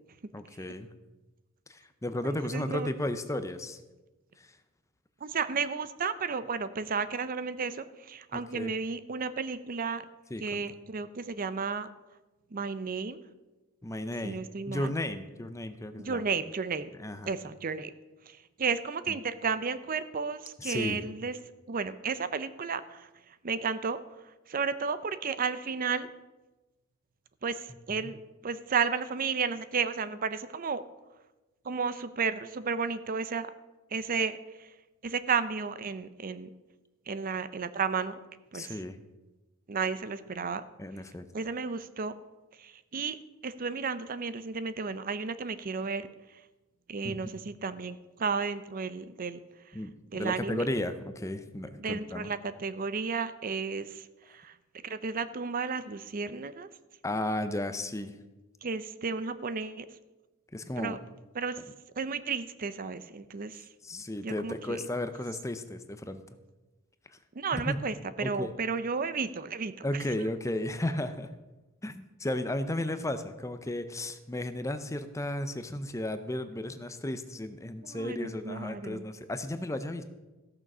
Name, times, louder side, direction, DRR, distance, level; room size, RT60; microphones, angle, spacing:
voice 1, 0.3-0.9 1.7-3.8 4.4-4.6 8.3-8.7 10.3-10.6 13.8-16.2 17.0-17.3 19.1-19.2 20.6-21.0 27.9-28.1 38.5-39.0 40.8-41.3 47.0-47.3 49.7-52.3 57.0-58.2 60.5-61.0 63.8-66.2 67.5-67.8 68.2-68.5 69.8-71.3 71.8-80.0, left 1 dB, 15° left, 10 dB, 0.6 m, -34 dB
voice 2, 2.2-2.9 5.2-10.0 10.4-11.9 12.5-13.2 14.2-14.9 16.0-16.9 17.2-17.9 18.3-21.3 21.7-23.1 23.4-24.0 24.5-26.1 27.4-30.8 31.6-33.5 33.9-34.7 35.0-36.5 37.1-38.2 38.5-38.7 39.7-40.6 41.3-42.1 42.6-43.2 43.4-46.1 46.9-49.4 50.1-50.6 51.8-54.5 54.8-56.7 58.6-59.9 60.8-61.0 61.4-61.6 62.0-63.6 64.2-64.8 67.3-70.0 77.8-79.0, right 5 dB, 40° right, 13 dB, 0.5 m, -33 dB
14.5 x 6.8 x 6.1 m, 1.1 s
head